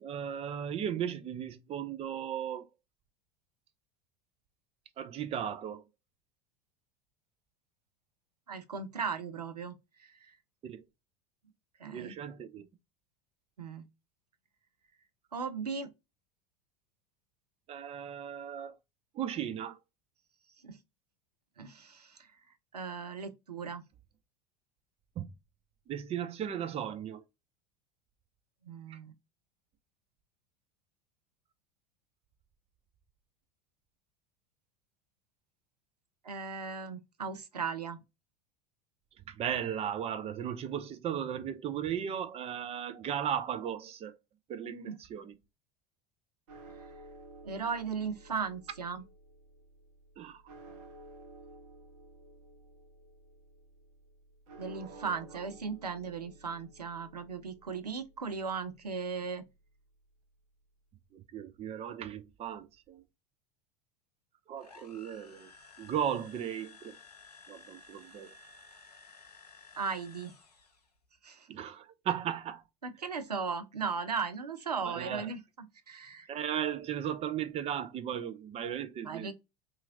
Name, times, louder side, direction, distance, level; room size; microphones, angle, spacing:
voice 1, 0.0-2.7 5.0-5.8 10.6-10.8 11.9-12.6 17.7-18.7 19.1-19.8 25.2-25.3 25.9-27.2 28.9-29.0 39.3-44.2 44.5-45.4 50.2-50.4 54.5-55.2 61.1-63.0 64.5-65.5 65.8-67.0 67.5-68.3 71.5-72.6 74.8-75.2 76.3-79.3, right 9 dB, 30° right, 0.5 m, -36 dB
voice 2, 8.5-10.4 11.8-12.1 13.6-13.8 15.3-15.9 20.6-20.8 21.6-22.3 22.7-23.8 28.7-29.1 36.2-38.0 44.9-45.0 47.4-49.0 54.6-59.4 69.8-70.3 71.2-71.5 72.8-76.3 79.0-79.3, right 5 dB, 85° right, 0.5 m, -37 dB
sound 1, 46.5-60.7, right 2 dB, 55° right, 1.0 m, -55 dB
sound 2, 64.6-70.9, left 4 dB, 90° left, 0.5 m, -55 dB
2.8 x 2.5 x 2.7 m
figure-of-eight pair, 75°, 20 cm